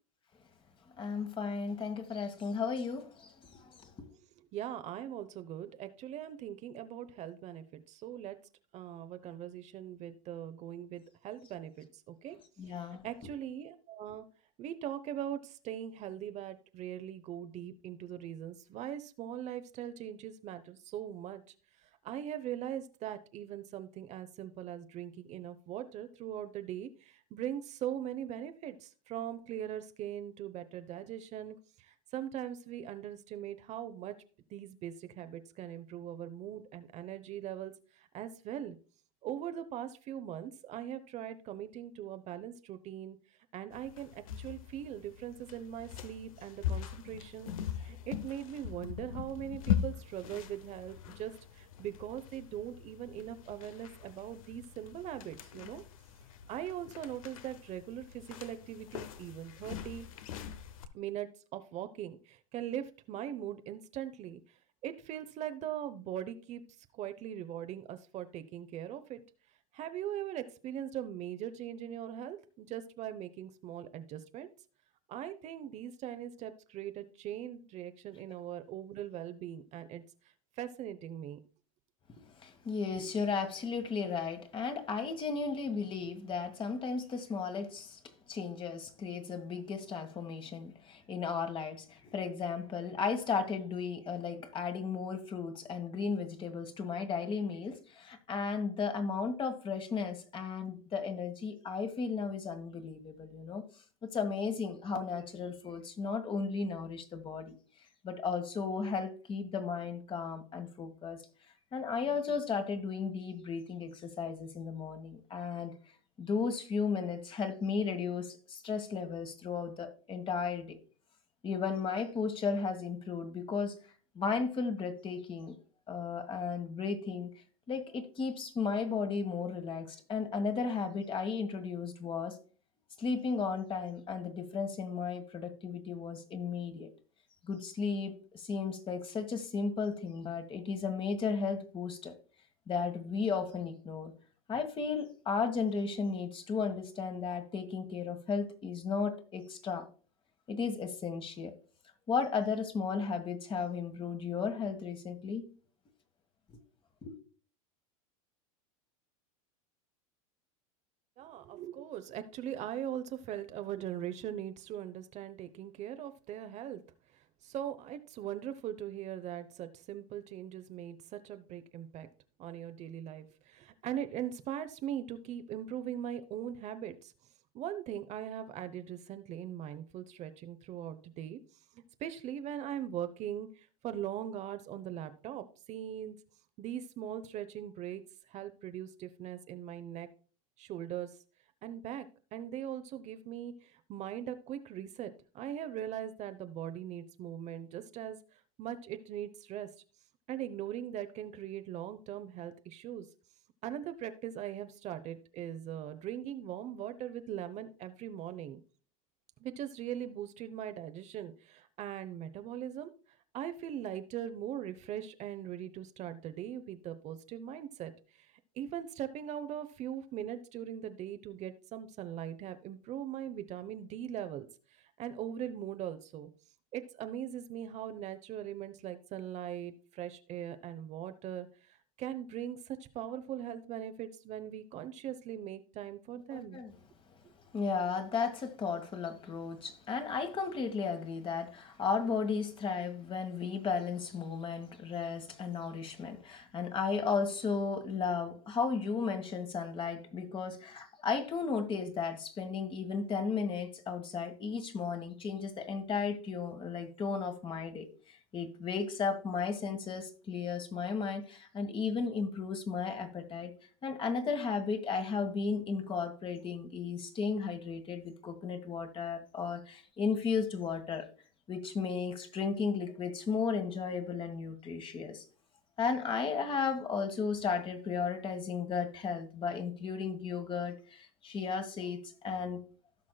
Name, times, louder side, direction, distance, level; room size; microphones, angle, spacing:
voice 1, 1.0-4.1 12.6-13.0 82.4-88.0 88.3-103.6 104.0-107.6 108.0-111.2 111.7-115.7 116.2-120.8 121.4-123.7 124.1-125.5 125.9-127.3 127.7-132.4 133.0-136.9 137.4-142.1 142.7-144.1 144.5-149.9 150.5-151.5 152.1-155.4 157.0-157.1 236.3-236.7 237.5-263.5 263.8-271.1 271.5-275.2 275.8-282.0 282.2-282.6, left 5 dB, 30° left, 1.6 m, -35 dB
voice 2, 4.4-8.4 8.7-12.4 12.7-12.8 13.0-14.2 14.6-21.4 21.8-34.2 34.5-38.8 39.2-43.2 43.5-47.5 47.8-55.8 56.5-60.1 60.9-64.4 64.8-66.6 66.9-69.2 69.7-74.5 75.1-80.0 80.6-81.4 161.2-166.8 167.4-172.1 172.4-177.1 177.5-181.4 181.7-186.2 186.6-190.1 190.6-191.2 191.6-199.7 200.3-203.1 203.6-208.6 209.4-212.9 213.3-217.9 218.2-224.5 224.7-226.3 226.7-236.6, right 10 dB, 40° right, 0.8 m, -41 dB
sound 1, 43.7-60.9, left 9 dB, 70° left, 0.8 m, -41 dB
16.5 x 6.0 x 2.3 m
hypercardioid pair, 95°, 18 cm